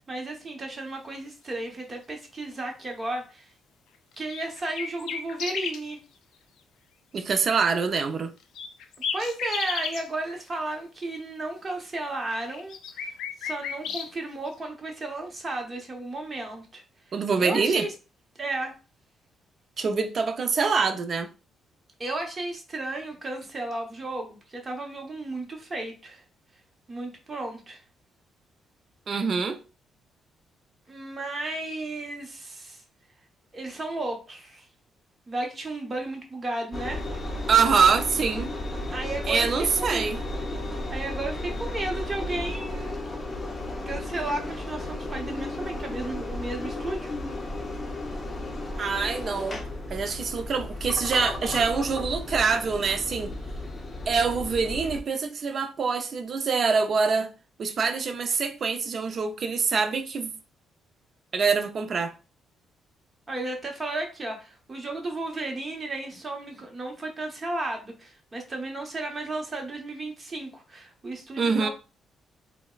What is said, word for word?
Mas assim, tô achando uma coisa estranha. Fui até pesquisar aqui agora que ia sair o jogo do Wolverine. E cancelaram, eu lembro. Pois é, e agora eles falaram que não cancelaram, só não confirmou quando que vai ser lançado, esse em algum momento. O do Wolverine? Achei... É. Tinha ouvido que tava cancelado, né? Eu achei estranho cancelar o jogo, porque tava um jogo muito feito. Muito pronto. Uhum. Mas... eles são loucos. Vai que tinha um bug muito bugado, né? Aham, uhum, sim. Aí eu não sei. Com... Aí agora eu fiquei com medo de alguém cancelar a continuação dos Spider-Man também, que é o mesmo, o mesmo estúdio. Ai, não. Mas acho que esse lucra... porque esse já, já é um jogo lucrável, né? Assim, é o Wolverine, pensa que se levar após ele do zero. Agora, o Spider já é uma sequência, já é um jogo que ele sabe que a galera vai comprar. Olha, eles até falaram aqui, ó. O jogo do Wolverine, né, Insomniac, não foi cancelado, mas também não será mais lançado em dois mil e vinte e cinco. O estúdio uhum.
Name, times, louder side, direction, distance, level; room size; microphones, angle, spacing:
voice 1, 0.1-3.5 4.2-6.0 9.1-13.1 13.4-16.8 17.4-17.9 18.4-18.7 22.0-26.2 26.9-27.8 30.9-32.8 33.5-34.7 35.3-37.0 38.9-40.1 40.9-43.2 43.9-47.1 63.3-71.7, right 2 dB, 30° right, 0.8 m, -34 dB
sound 1, 4.3-5.8 8.5-10.1 12.3-14.1, left 6 dB, 85° left, 0.3 m, -33 dB
voice 2, 7.1-8.3 17.1-17.9 19.8-21.3 29.1-29.6 37.5-38.5 39.3-40.2 48.8-49.6 49.9-53.3 54.1-57.3 57.6-60.3 61.3-62.1 71.4-71.7, right 5 dB, 50° right, 0.4 m, -25 dB
Engine, 36.7-55.0, left 2 dB, 30° left, 0.8 m, -34 dB
3.9 x 2.1 x 2.3 m
cardioid pair, 90°, 0 cm